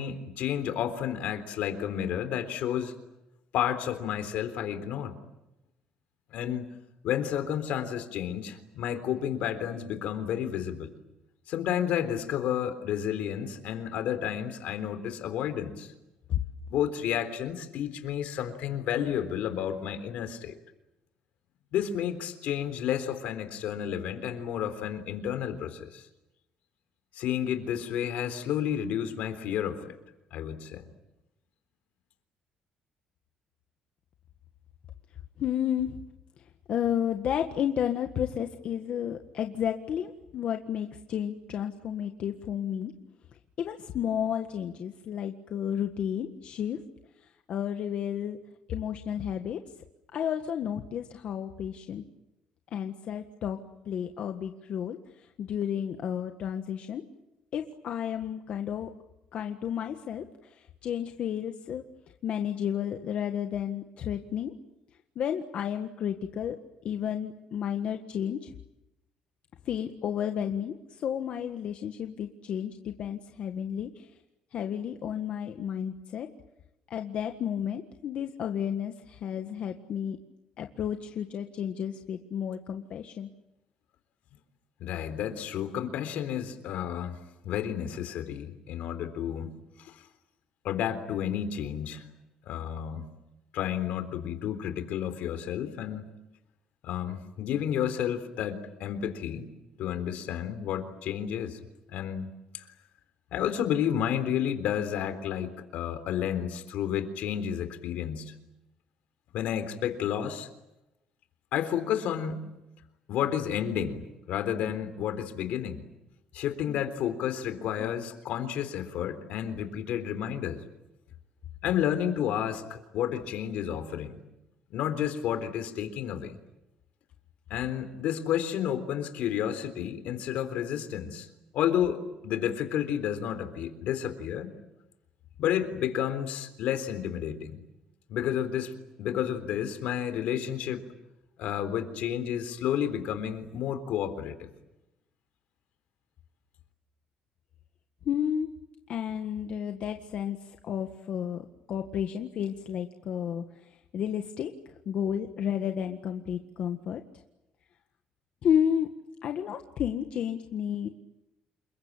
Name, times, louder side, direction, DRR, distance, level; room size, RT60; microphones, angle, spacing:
voice 1, 0.0-2.9 3.5-5.1 6.3-6.7 7.0-10.9 11.5-15.9 16.7-20.5 21.7-26.1 27.1-30.0 30.3-30.8 84.8-87.2 87.4-89.5 89.8-90.0 90.6-92.1 92.5-93.0 93.5-96.1 96.8-99.5 99.8-101.6 101.9-102.6 103.3-108.3 109.3-110.5 111.5-112.5 113.1-114.0 114.3-115.8 116.3-120.6 121.6-124.2 124.7-126.3 127.5-131.3 131.5-134.5 135.4-137.6 138.1-138.7 139.0-140.9 141.4-144.5, left 9 dB, 75° left, 10 dB, 3.7 m, -31 dB
voice 2, 35.4-36.0 36.7-42.9 43.6-46.8 47.5-48.4 48.7-49.6 50.1-52.0 52.7-53.6 53.9-57.0 57.5-58.9 59.3-61.8 62.2-64.5 65.2-66.6 66.8-68.5 69.7-74.1 74.5-76.3 76.9-80.2 80.6-83.3 116.7-116.8 117.8-117.9 148.1-148.5 148.9-154.5 154.9-157.0 158.4-158.9 159.2-160.9, left 9 dB, 55° left, 5 dB, 1.6 m, -32 dB
28.5 x 22.5 x 9.0 m, 0.92 s
cardioid pair, 140°, 2 cm